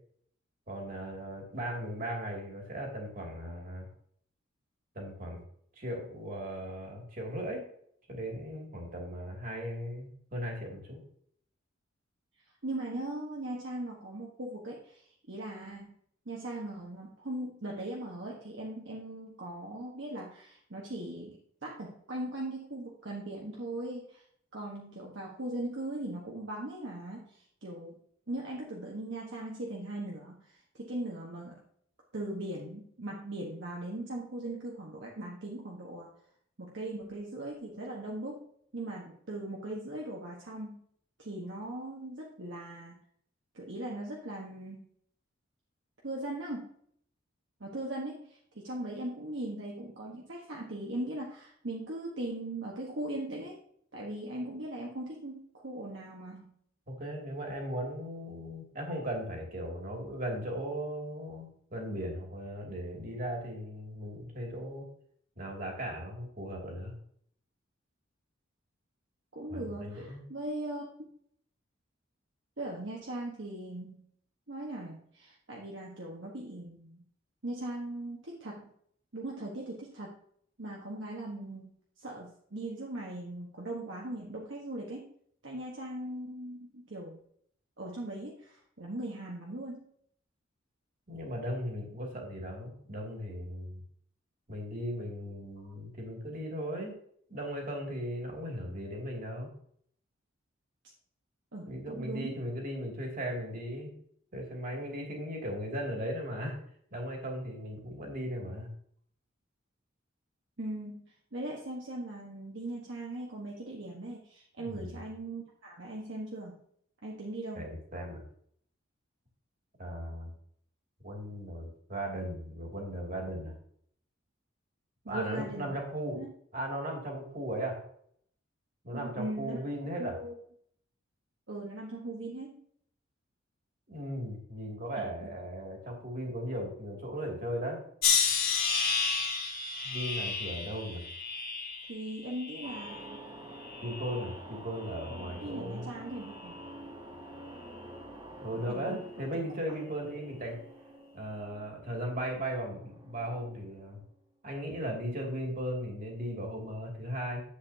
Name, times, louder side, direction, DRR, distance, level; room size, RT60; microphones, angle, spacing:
voice 1, 0.7-3.9 4.9-5.4 5.8-7.7 8.1-11.0 56.9-64.9 65.4-66.9 69.5-70.2 91.1-93.8 94.5-96.9 97.3-99.5 101.6-103.9 104.3-106.6 106.9-108.7 114.6-115.0 117.5-118.2 119.8-120.3 121.0-123.5 125.1-126.2 126.5-127.8 128.8-130.2 133.9-137.8 139.8-141.0 143.8-145.9 148.4-150.6 151.1-154.0 154.4-157.4, equal, 45° right, 0 dB, 2.6 m, -37 dB
voice 2, 12.6-15.9 16.2-24.2 24.5-28.0 28.3-31.6 32.1-36.1 36.6-38.4 38.7-40.8 41.2-42.9 43.5-44.9 46.0-46.7 47.6-53.6 53.9-56.5 69.3-70.8 72.6-74.0 74.5-77.0 77.4-78.7 79.1-80.2 80.6-85.1 85.4-87.2 87.8-89.9 95.6-95.7 101.5-102.4 110.6-116.6 117.0-117.7 125.0-125.7 126.1-126.3 128.9-129.6 130.0-130.3 131.5-132.6 135.0-135.3 141.9-143.1 145.4-146.6 148.7-149.0, right 1 dB, 65° right, -3 dB, 1.4 m, -39 dB
sound 1, 138.0-143.2 143.6-144.3 145.0-145.3, left 5 dB, 50° left, 2.1 m, -32 dB
sound 2, 142.6-154.1, right 1 dB, 20° right, 0.9 m, -48 dB
10.5 x 7.7 x 2.8 m, 0.65 s
head